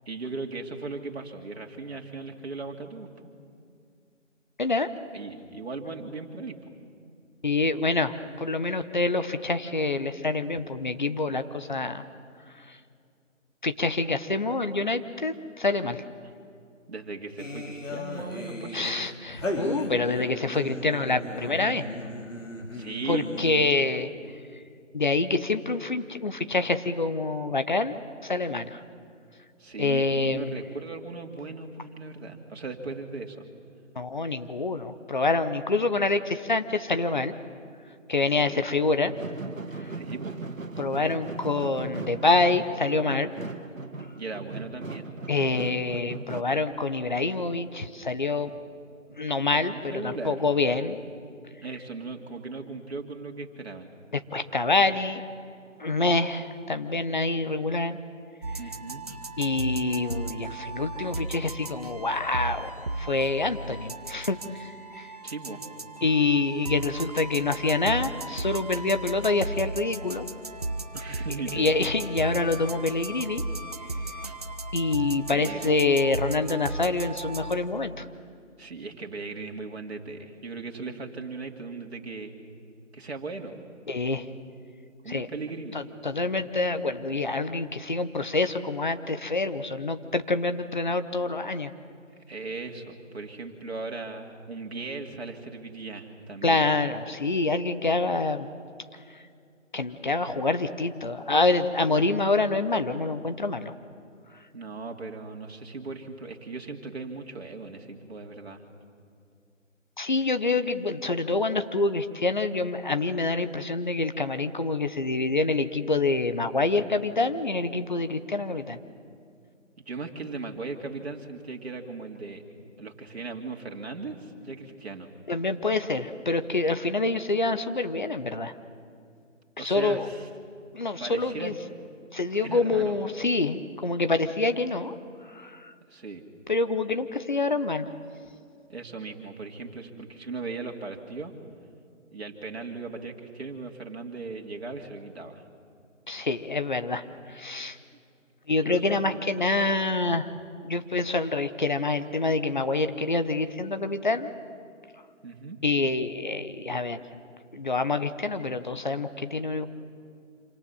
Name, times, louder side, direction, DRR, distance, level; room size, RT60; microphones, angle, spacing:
voice 1, 0.1-3.3 5.1-6.7 16.2-16.3 16.9-19.2 22.7-23.5 29.6-33.5 38.2-38.6 39.9-40.4 44.1-45.1 49.7-50.8 51.6-53.9 58.6-59.1 65.2-65.6 70.9-71.8 75.3-75.8 78.6-82.3 82.9-83.6 85.0-85.9 92.3-96.7 104.5-108.6 119.8-122.4 122.8-125.1 129.6-130.3 131.0-131.5 132.4-133.0 135.9-136.2 138.7-141.3 142.1-145.4 148.6-149.8 155.2-155.6, right 3 dB, 50° right, 2 dB, 2.8 m, -38 dB
voice 2, 7.4-12.0 13.6-16.0 18.7-21.8 23.1-24.1 24.9-28.0 28.2-28.8 29.8-30.6 34.0-37.3 38.1-39.1 40.8-43.3 45.3-48.5 49.2-51.0 54.3-55.2 55.8-58.0 59.4-65.1 66.0-70.2 71.5-73.4 74.7-78.0 83.9-84.2 85.1-85.3 86.0-91.7 96.4-98.5 99.7-103.7 110.0-118.8 125.3-128.5 129.6-130.1 130.7-131.5 132.1-134.9 135.4-135.6 136.5-137.8 146.1-147.0 147.3-147.8 148.5-150.3 150.6-154.3 155.6-157.0 157.5-159.7, left 3 dB, 35° left, 10 dB, 0.9 m, -26 dB
sound 1, 17.4-23.9, left 1 dB, 70° left, 4.2 m, -36 dB
sound 2, 39.1-46.4, right 3 dB, 75° right, 1.9 m, -38 dB
sound 3, 58.4-77.5, right 2 dB, 30° right, 1.1 m, -36 dB
27.0 x 26.0 x 7.2 m, 2.4 s
figure-of-eight pair, 165°, 39 cm